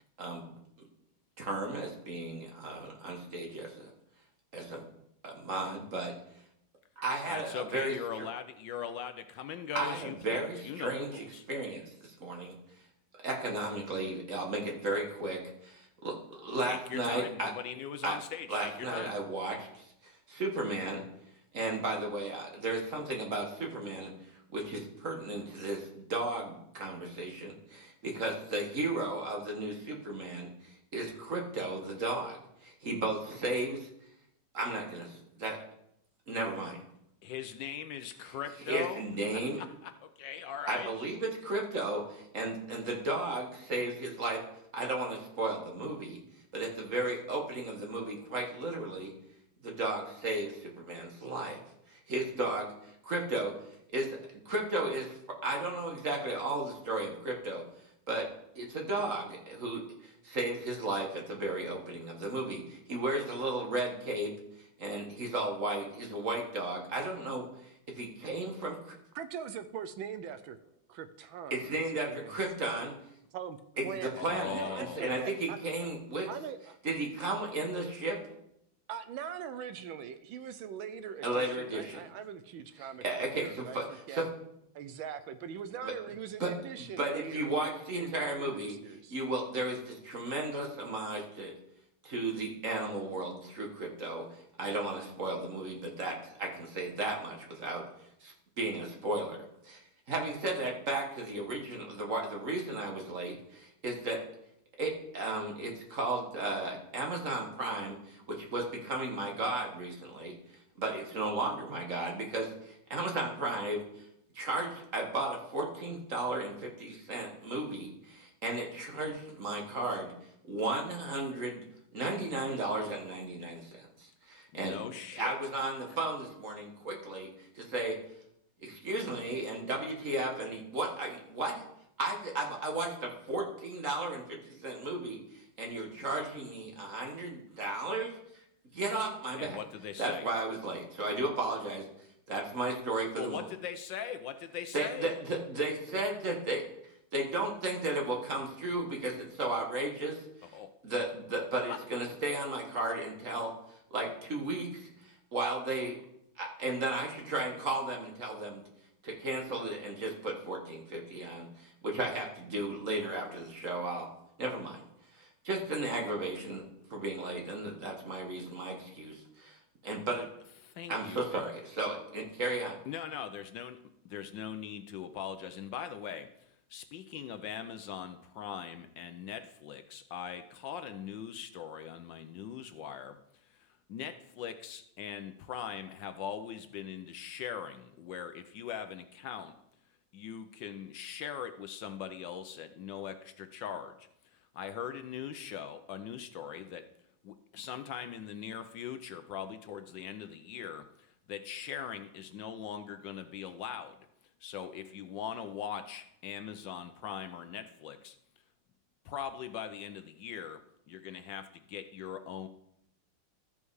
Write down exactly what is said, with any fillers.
um, term as being uh, on stage as a as a, a mod, but I had That's a okay. very you're allowed to, you're allowed to come and go. I had a very you strange know. experience this morning. Economically, I'll make it very quick. L- last night, I, nobody knew it was on I, stage. Last night, time. I watched Superman, and by the way, uh, there's something about Superman which is pertinent to this dog conversation, because the hero of the new Superman is Krypto the dog. He both saves. I'm not gonna. That. Never mind. His name is Krypto? His name? Okay, all right. I believe it's Krypto, and, and the dog saves his life. I don't want to spoil the movie, but at the very opening of the movie, quite literally, the dog saves Superman's life. His dog, Krypto, is, Krypto is, I don't know exactly all the story of Krypto, but it's a dog who saves his life at the very opening of the movie. He wears a little red cape, and he's all white. He's a white dog. I don't know if he came from... Krypto is, of course, named after Krypton. It's named after Krypton. Oh, it's the planet. Oh. And I think he came with... Did he come in the ship? Uh, not originally. He was a later edition. A later edition. I, I'm a huge comic. Yeah, okay, so, but, so... Exactly, but he was not... But, he was an but, addition. But if you watch the entire movie, you will... There is this tremendous homage to... to the animal world through Krypto. I don't want to spoil the movie, but that I can say that much without being a spoiler. Having said that, back to the original, the, the reason I was late is that it, um, it's called uh, Amazon Prime, which was becoming my god recently, but it's no longer my god because Amazon Prime charged, I bought a fourteen dollars and fifty cents movie, and it charged my card one hundred ninety-nine dollars and ninety-nine cents. And no shit. I was on the phone this morning quickly to say, excuse me, and W T F, and he, what, I, what? I, I, I watched a fourteen dollars and fifty cents movie, and you're charging me one hundred dollars? Get off my back. And what did they say? That's why I was late, so I do apologize. That's my story for well, the what movie. Did they say? What did they say? They, they, they said that they, they don't think that it will come through because it's so outrageous. The, the, but it's going to stay on my card until like two weeks while they, and then I should try and call them and tell them to cancel it and just put fourteen fifty on, which I have to do later after the show. I'll, never mind. Just an aggravation for being late, and that's my reason, my excuse. And, but Thank I'm you. so sorry. So, and carry on. No, no, there's no, there's no need to apologize. And by the way, speaking of Amazon Prime and Netflix, I caught a news story on my newswire. Netflix and Prime have always been into sharing, where if you have an account, you can share it with somebody else at no extra charge. I heard a news show, a news story that sometime in the near future, probably towards the end of the year, that sharing is no longer going to be allowed. So if you want to watch Amazon Prime or Netflix, probably by the end of the year, you're going to have to get your own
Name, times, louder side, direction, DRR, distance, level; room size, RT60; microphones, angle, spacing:
voice 1, 0.2-0.5 1.4-3.9 4.5-4.9 5.2-6.1 7.0-8.3 9.7-12.5 13.2-17.5 18.0-18.2 18.5-21.0 21.5-24.1 24.5-33.9 34.5-35.6 36.3-36.8 38.7-39.6 40.7-44.4 44.7-46.2 46.5-49.1 49.6-51.6 51.9-53.5 53.9-54.2 54.5-57.6 58.1-58.3 58.6-64.3 64.8-69.0 71.5-72.9 73.8-76.3 76.8-78.2 81.2-82.0 83.0-84.3 85.8-85.9 86.4-86.5 87.0-88.7 89.1-91.5 92.0-97.8 98.2-99.4 99.6-99.8 100.1-104.2 104.8-113.8 114.4-120.1 120.5-121.6 121.9-124.8 125.2-128.0 128.6-131.6 132.0-138.1 138.7-139.6 140.0-141.9 142.3-143.4 144.7-146.6 147.1-150.5 150.8-153.5 153.9-156.0 156.4-158.6 159.0-164.1 164.4-164.8 165.2-166.6 166.9-169.6 169.8-170.3 170.9-172.8, right 2 dB, 40° right, 1 dB, 1.8 m, -35 dB
voice 2, 7.3-11.4 16.6-19.2 37.2-40.9 74.2-75.2 124.5-125.4 125.9-126.0 139.4-140.3 143.1-145.1 150.5-150.7 151.7-151.8 170.6-171.4 172.9-173.8 174.0-183.2 183.4-189.5 190.1-196.9 197.2-204.0 204.4-208.2 209.0-212.5, left 9 dB, 70° left, 9 dB, 1.2 m, -41 dB
voice 3, 69.1-70.6 70.9-71.6 72.0-72.4 73.3-73.6 73.8-75.6 76.3-76.6 78.9-83.0 83.3-83.8 84.1-84.3 84.7-87.5 88.0-89.1, right 8 dB, 80° right, 12 dB, 1.4 m, -41 dB
13.5 x 5.4 x 4.7 m, 0.75 s
omnidirectional pair, 2.2 m